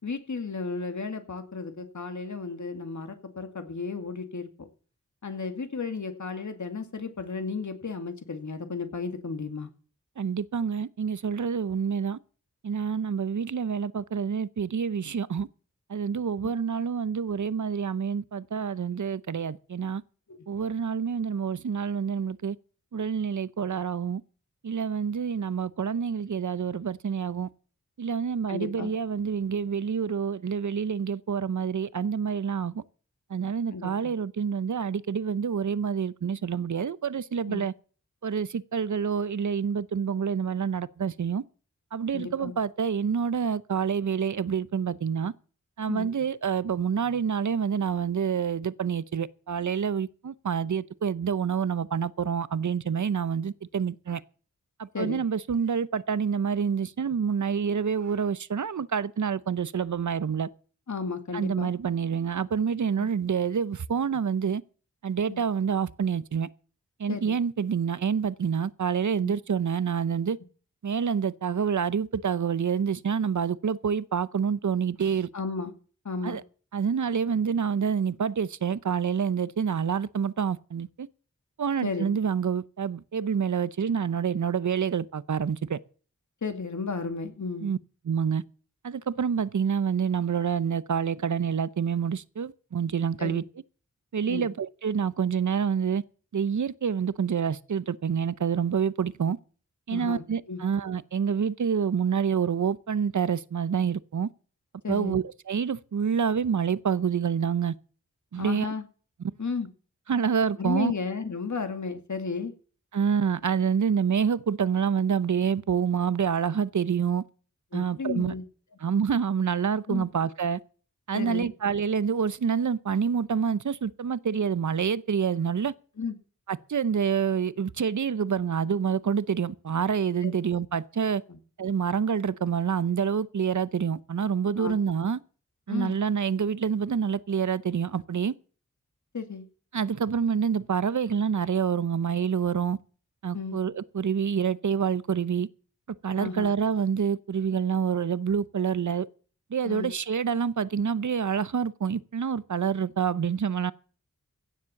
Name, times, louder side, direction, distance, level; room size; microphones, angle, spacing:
voice 1, 0.0-4.7 5.2-9.7 20.3-20.4 28.5-28.9 33.7-34.1 37.5-37.6 42.1-42.5 45.9-46.1 54.9-55.2 60.9-61.7 63.0-63.1 65.3-65.4 67.1-67.4 69.2-69.3 75.3-75.7 76.0-76.4 81.8-82.1 86.4-87.7 93.2-93.4 94.3-94.5 99.9-100.6 104.8-105.2 108.4-108.8 109.4-109.7 110.6-112.5 117.7-118.4 119.9-120.1 121.1-121.5 126.0-126.1 130.2-130.3 131.3-131.4 134.6-134.7 135.7-135.9 139.1-139.5 143.3-143.6 146.2-146.5 149.7-149.9, left 4 dB, 65° left, 2.2 m, -33 dB
voice 2, 10.2-12.2 12.6-15.5 15.9-20.0 20.5-22.6 22.9-24.2 24.6-27.5 28.0-32.8 33.3-37.7 38.2-41.4 41.9-45.3 45.8-54.2 54.8-60.5 61.3-64.6 65.0-66.5 67.0-70.4 70.8-75.3 76.2-76.4 76.7-81.1 81.6-85.8 87.6-87.8 88.0-88.4 88.8-93.4 94.1-96.0 96.3-99.4 99.9-104.3 104.9-107.7 108.3-108.7 109.2-109.3 110.1-110.9 112.9-117.2 117.7-118.3 118.8-120.6 121.1-125.7 126.5-131.2 131.6-135.2 135.7-138.3 139.7-142.8 143.2-145.5 146.0-149.1 149.5-153.7, right 7 dB, 65° right, 0.8 m, -27 dB
16.0 x 7.4 x 7.1 m
wide cardioid pair, 75°, 31 cm